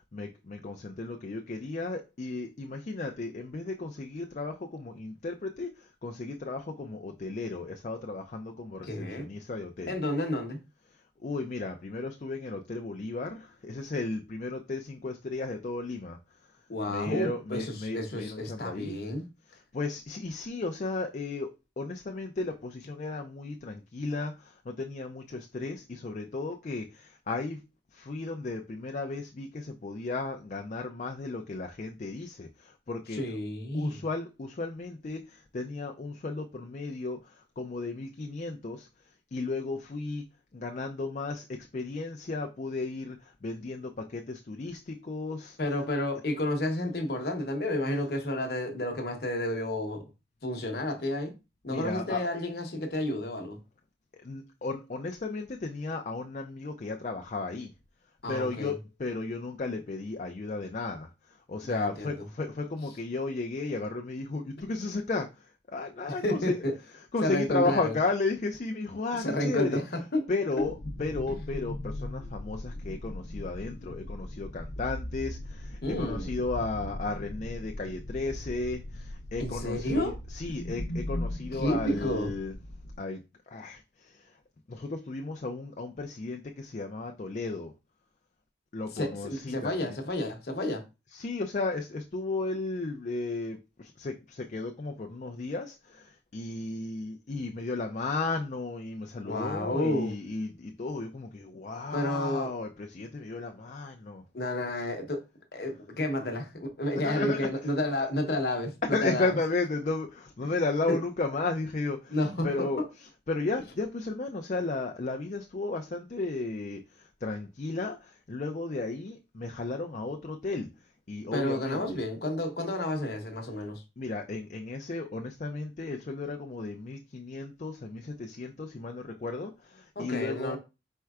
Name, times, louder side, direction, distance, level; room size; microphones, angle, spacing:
voice 1, 0.1-5.7 6.0-9.9 11.2-16.2 16.9-19.0 19.7-21.5 21.8-24.3 24.7-27.6 27.9-32.5 32.9-33.2 33.7-35.2 35.5-37.2 37.6-38.9 39.3-40.2 40.5-43.2 43.4-45.6 51.7-52.2 54.2-57.7 58.3-61.1 61.5-65.3 65.7-66.6 66.9-69.8 70.3-82.5 83.0-83.2 83.5-83.8 84.7-87.7 88.7-90.0 91.1-96.1 96.3-104.2 106.9-107.7 108.8-112.2 112.4-116.8 117.2-120.7 121.1-122.0 124.0-130.6, left 3 dB, 40° left, 0.4 m, -34 dB
voice 2, 8.8-9.3 9.9-10.6 16.7-19.3 33.1-34.0 45.6-50.0 50.4-51.3 51.6-53.6 58.2-58.7 61.6-62.2 66.2-66.7 67.2-67.9 69.2-70.2 71.3-71.4 75.8-76.3 79.4-80.1 81.5-82.3 88.9-90.8 99.2-100.1 101.9-102.5 104.3-105.2 105.5-109.4 110.9-111.0 112.1-112.7 121.3-123.8 130.0-130.6, left 1 dB, 60° left, 0.9 m, -31 dB
sound 1, 70.6-83.0, left 1 dB, 85° left, 0.7 m, -38 dB
4.4 x 4.3 x 2.4 m
head